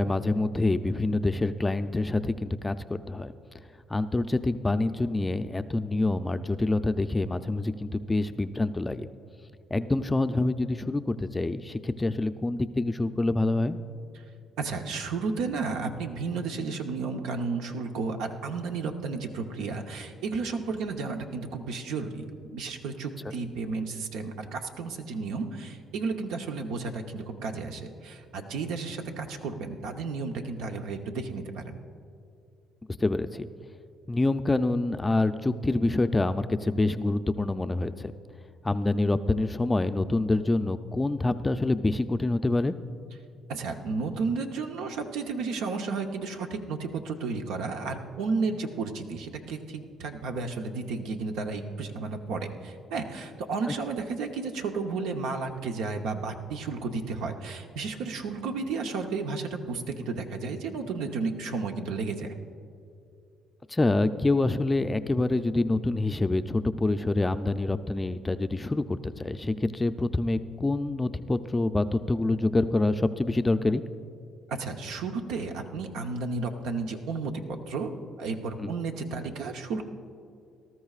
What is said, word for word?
মাঝে মধ্যেই বিভিন্ন দেশের ক্লায়েন্টদের সাথে কিন্তু কাজ করতে হয়। আন্তর্জাতিক বাণিজ্য নিয়ে এত নিয়ম আর জটিলতা দেখে মাঝে মাঝে কিন্তু বেশ বিভ্রান্ত লাগে। একদম সহজভাবে যদি শুরু করতে চাই, সেক্ষেত্রে আসলে কোন দিক থেকে শুরু করলে ভালো হয়? আচ্ছা, শুরুতে না আপনি ভিন্ন দেশে যেসব নিয়ম-কানুন, শুল্ক আর আমদানি-রপ্তানি যে প্রক্রিয়া, এগুলো সম্পর্কে না জানাটা কিন্তু খুব বেশি জরুরি। বিশেষ করে আচ্ছা। চুক্তি, পেমেন্ট সিস্টেম আর কাস্টমস এর যে নিয়ম, এগুলো কিন্তু আসলে বোঝাটা কিন্তু খুব কাজে আসে। আর যেই দেশের সাথে কাজ করবেন, তাদের নিয়মটা কিন্তু আগেভাগে একটু দেখে নিতে পারেন। বুঝতে পেরেছি। নিয়মকানুন আর চুক্তির বিষয়টা আমার কাছে বেশ গুরুত্বপূর্ণ মনে হয়েছে। আমদানি-রপ্তানির সময় নতুনদের জন্য কোন ধাপটা আসলে বেশি কঠিন হতে পারে? আচ্ছা, নতুনদের জন্য সবচাইতে বেশি সমস্যা হয় কিন্তু সঠিক নথিপত্র তৈরি করা আর অন্যের যে পরিচিতি সেটাকে ঠিকঠাকভাবে আসলে দিতে গিয়ে কিন্তু তারা একটু ঝামেলা পড়ে। হ্যাঁ? তো অনেক সময় দেখা যায় কি যে ছোট ভুলে মাল আটকে যায় বা বাড়তি শুল্ক দিতে হয়। বিশেষ করে শুল্কবিধি আর সরকারি ভাষাটা বুঝতে কিন্তু দেখা যায় যে নতুনদের জন্য একটু সময় কিন্তু লেগে যায়। আচ্ছা, কেউ আসলে একেবারে যদি নতুন হিসেবে ছোট পরিসরে আমদানি-রপ্তানিটা যদি শুরু করতে চায়, সেক্ষেত্রে প্রথম এ কোন নথিপত্র বা তথ্যগুলো জোগাড় করা সবচেয়ে বেশি দরকারি? আচ্ছা, শুরুতে আপনি আমদানি রপ্তানি যে অনুমতিপত্র, এরপর হুম। পণ্যের যে তালিকা, শুল্ক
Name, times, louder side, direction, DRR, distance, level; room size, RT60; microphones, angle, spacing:
voice 1, 0.0-3.3 3.9-9.1 9.7-13.8 32.9-33.5 34.1-38.1 38.6-42.8 53.7-53.8 63.7-73.8 78.6-78.7, left 2 dB, 20° left, 10 dB, 0.4 m, -26 dB
voice 2, 14.6-22.2 22.5-31.7 43.5-62.3 74.5-77.9 78.2-79.8, right 4 dB, 85° right, 4 dB, 0.8 m, -32 dB
18.5 x 13.0 x 2.4 m, 2.4 s
cardioid pair, 85°, 0 cm